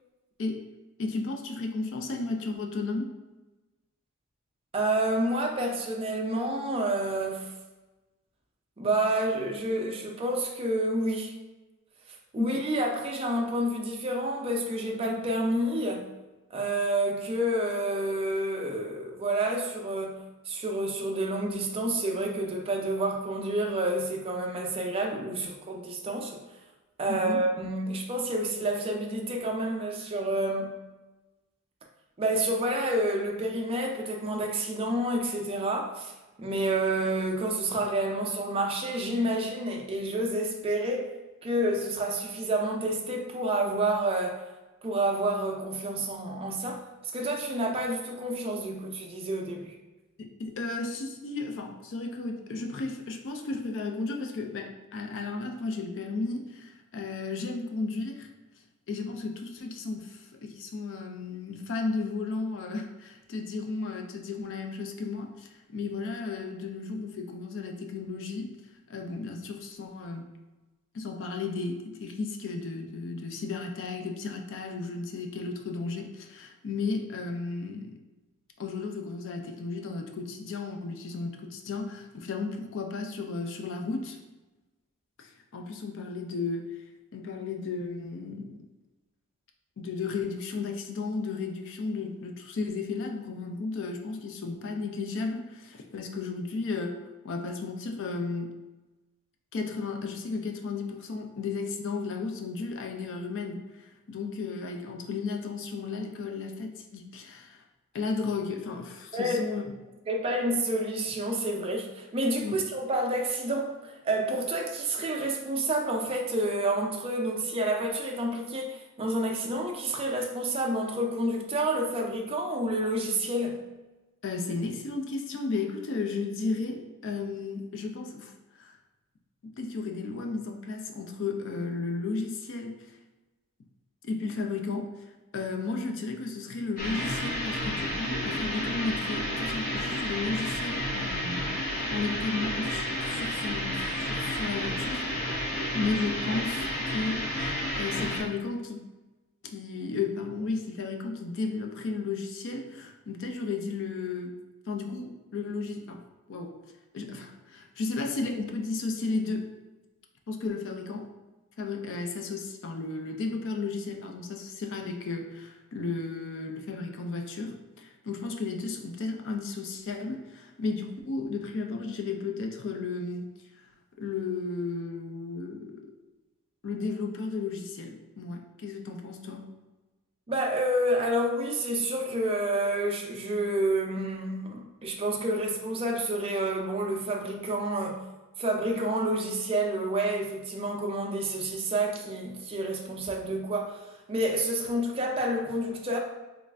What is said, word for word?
Et, et tu penses que tu ferais confiance à une voiture autonome? Euh, moi, personnellement, euh, bah, je, je pense que oui. Oui, après, j'ai un point de vue différent parce que j'ai pas le permis, euh, que, euh, voilà, sur, euh, sur, sur des longues distances, c'est vrai que de pas devoir conduire, euh, c'est quand même assez agréable, ou sur courte distance. Mhm. Euh, je pense qu'il y a aussi la fiabilité quand même sur, euh, bah, sur voilà, euh, le périmètre, peut-être moins d'accidents, et cetera. Mais euh, quand ce sera réellement sur le marché, j'imagine et, et j'ose espérer que ce sera suffisamment testé pour avoir, euh, pour avoir euh, confiance en, en ça. Parce que toi, tu n'as pas du tout confiance, du coup, tu disais au début. Euh, si, si, enfin, c'est vrai que je préf- je pense que je préfère conduire parce que, ben, à, à l'inverse, moi j'ai le permis, euh, j'aime conduire et je pense que tous ceux qui sont, f- qui sont euh, fans de volant euh, te diront, euh, te diront la même chose que moi. Mais voilà, euh, de nos jours, on fait confiance à la technologie. Euh, bon, bien sûr, sans, euh, sans parler des, des risques de, de, de cyberattaque, de piratage ou je ne sais quel autre danger. Mais. euh, Aujourd'hui, on fait confiance à la technologie dans notre quotidien, on l'utilise dans notre quotidien. Donc finalement, pourquoi pas sur, euh, sur la route? En plus, on parlait de, on parlait de, de, de réduction d'accidents, de réduction de, de tous ces effets-là. Donc en fin de compte, euh, je pense qu'ils ne sont pas négligeables parce qu'aujourd'hui, euh, on va pas se mentir, euh, quatre-vingts, je sais que quatre-vingt-dix pour cent des accidents de la route sont dus à une erreur humaine. Donc euh, avec- entre l'inattention, l'alcool, la fatigue, la drogue, enfin, pff, ce sont... euh, Ce serait pas une solution, c'est vrai. Mais du coup, si on parle d'accident, euh, pour toi, qui serait le responsable en fait euh, entre, donc si la voiture est impliquée dans un accident, qui serait le responsable entre le conducteur, le fabricant ou le logiciel? Euh, c'est une excellente question. Ben, écoute, euh, je dirais, euh, je pense, pff, peut-être qu'il y aurait des lois mises en place entre euh, le logiciel et puis le fabricant. Euh, moi, je dirais que ce serait le logiciel parce que du coup, le fabricant mettrait tout son, juste le logiciel en, en électronique sur son, sur, sur la voiture. Mais je pense que euh, c'est le fabricant qui, qui euh, pardon, oui, c'est le fabricant qui développerait le logiciel. Ou peut-être j'aurais dit le, enfin du coup le logiciel. Enfin, waouh. Je, je sais pas si les- on peut dissocier les deux. Je pense que le fabricant fabri- euh, s'associe, enfin le, le développeur de logiciel pardon s'associera avec euh, le, le fabricant de voiture. Donc je pense que les deux seront peut-être indissociables. Mais du coup, de prime abord, je dirais peut-être le le, le développeur de logiciel. Ouais. Qu'est-ce que t'en penses, toi? Bah, euh, alors oui, c'est sûr que euh, je, je, hum, je pense que le responsable serait euh, bon, le fabricant, euh, fabricant logiciel. Euh, ouais, effectivement, comment dissocier ça, qui, qui est responsable de quoi. Mais ce serait en tout cas pas le conducteur.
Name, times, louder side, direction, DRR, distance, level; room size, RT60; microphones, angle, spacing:
voice 1, 1.0-3.1 12.4-12.5 27.1-27.4 50.2-58.3 58.9-68.5 68.9-70.2 70.9-78.0 78.6-84.2 85.2-86.6 87.1-88.6 89.8-98.5 99.5-107.6 107.9-109.7 112.4-112.6 124.2-128.7 129.5-133.0 134.0-135.0 135.3-141.6 141.9-148.9 149.4-154.4 154.7-156.0 156.3-156.5 156.9-159.5 160.3-161.1 161.6-173.3 174.0-175.9 176.6-179.5, left 4 dB, 60° left, 3 dB, 0.4 m, -34 dB
voice 2, 4.7-7.5 8.8-11.3 12.3-16.1 16.5-26.4 27.0-30.8 32.2-36.1 36.4-41.1 41.4-44.4 44.8-46.8 47.1-49.8 109.1-109.4 110.1-123.7 180.3-188.1 188.4-196.0, right 1 dB, 25° right, 1 dB, 0.4 m, -29 dB
sound 1, 136.8-148.2, equal, 40° left, 0.9 m, -31 dB
3.1 x 2.4 x 3.3 m, 1.1 s
head